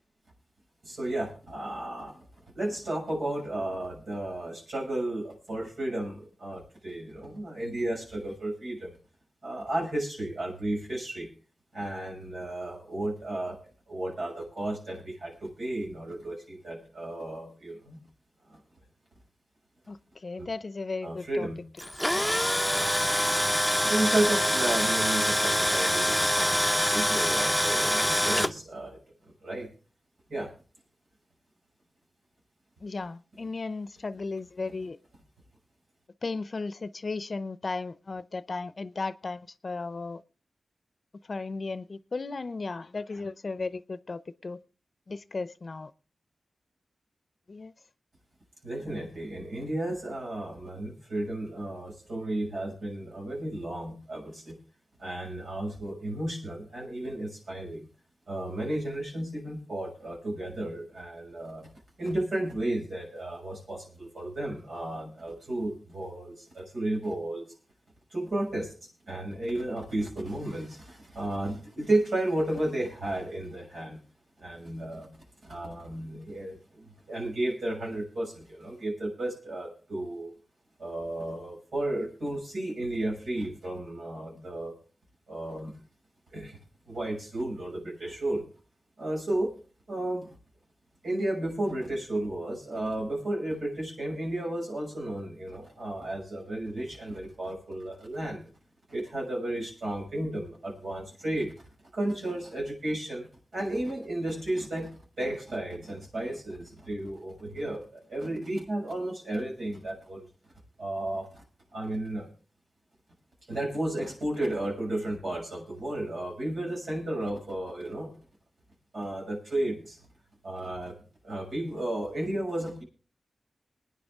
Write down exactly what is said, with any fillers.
So yeah, uh, let's talk about uh, the struggle for freedom uh, today. You know, India's struggle for freedom, uh, our history, our brief history, and uh, what uh, what are the costs that we had to pay in order to achieve that. Uh, you know, Okay, that is a very uh, good freedom. topic to discuss. In front of the millions of our society and people also, you know, it is uh, right. Yeah. Yeah, Indian struggle is very painful situation time at the time at that times for our for Indian people, and yeah, that is also a very good topic to discuss now. Yes. Definitely. In India's um, freedom uh, story has been uh, very long, I would say, and also emotional and even inspiring. Uh, many generations even fought uh, together and uh, in different ways that uh, was possible for them uh, uh, through wars, uh, through revolts, through protests and even uh, peaceful movements. Uh, they tried whatever they had in their hand and uh, um, yeah, and gave their hundred percent. You know, gave their best uh, to uh, for to see India free from uh, the um, Whites rule or the British rule. Uh, so. Um, India before British rule was uh, before uh, British came. India was also known, you know, uh, as a very rich and very powerful uh, land. It had a very strong kingdom, advanced trade, cultures, education, and even industries like textiles and spices grew over here. Every we had almost everything that was, uh, I mean that was exported uh, to different parts of the world. Uh, we were the center of, uh, you know, uh, the trades. Uh, uh, we uh, India was a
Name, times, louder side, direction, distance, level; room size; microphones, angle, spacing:
voice 1, 0.8-2.3 2.5-9.0 9.4-11.3 11.7-13.6 13.9-18.0 18.5-18.6 20.4-20.5 21.0-21.6 22.7-23.0 23.8-29.0 29.4-29.7 30.3-30.5 48.6-54.6 55.0-57.8 58.3-61.7 62.0-67.4 68.1-68.7 69.1-74.0 74.4-75.1 75.4-80.3 80.8-84.7 85.3-85.7 86.3-86.6 86.9-88.4 89.0-89.5 89.9-90.3 91.0-98.5 98.9-101.5 101.9-104.9 105.2-110.3 110.8-111.4 111.7-112.3 113.5-118.1 118.9-120.0 120.4-120.9 121.2-122.8, right 1 dB, 85° right, 6.2 m, -33 dB
voice 2, 20.2-21.5 22.1-22.2 32.8-35.0 36.2-40.2 41.3-44.6 45.1-45.9 47.5-47.7, left 3 dB, 55° left, 0.6 m, -35 dB
Tools, 21.8-28.5, equal, 5° left, 0.6 m, -25 dB
22.0 x 9.6 x 3.6 m
cardioid pair, 55°, 0 cm